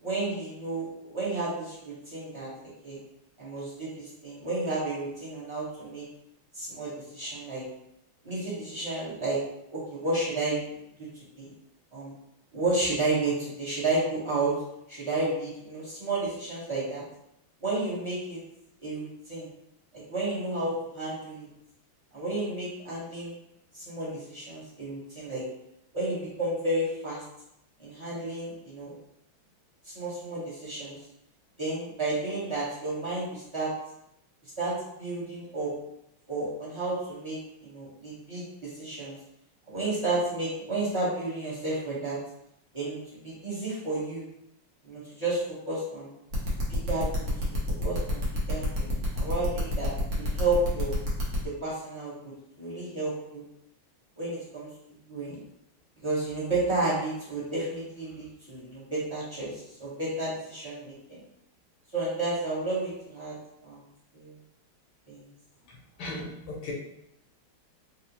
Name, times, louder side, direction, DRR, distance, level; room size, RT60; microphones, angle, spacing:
voice 1, 0.0-2.5 2.8-3.0 3.4-6.1 6.5-7.6 8.2-9.4 9.7-10.6 11.0-11.1 11.4-11.5 11.9-12.1 12.5-14.6 14.9-17.0 17.6-18.4 18.8-19.5 19.9-21.5 22.1-23.3 23.7-25.4 25.9-27.2 27.8-28.9 29.8-31.0 31.6-33.7 34.4-35.7 36.3-39.1 39.7-42.2 42.7-44.2 44.8-46.1 46.7-47.4 47.7-48.9 49.2-49.9 50.2-50.9 51.4-53.4 54.2-54.7 55.1-55.4 56.0-61.2 61.9-63.4 63.6-63.8 64.1-64.4 65.1-65.3, right 2 dB, 25° right, -10 dB, 0.6 m, -32 dB
sound 1, 46.3-51.4, right 1 dB, 55° right, 1.2 m, -30 dB
voice 2, 66.0-66.7, left 2 dB, 90° left, -1 dB, 1.7 m, -36 dB
4.1 x 2.1 x 2.9 m, 0.82 s
omnidirectional pair, 2.3 m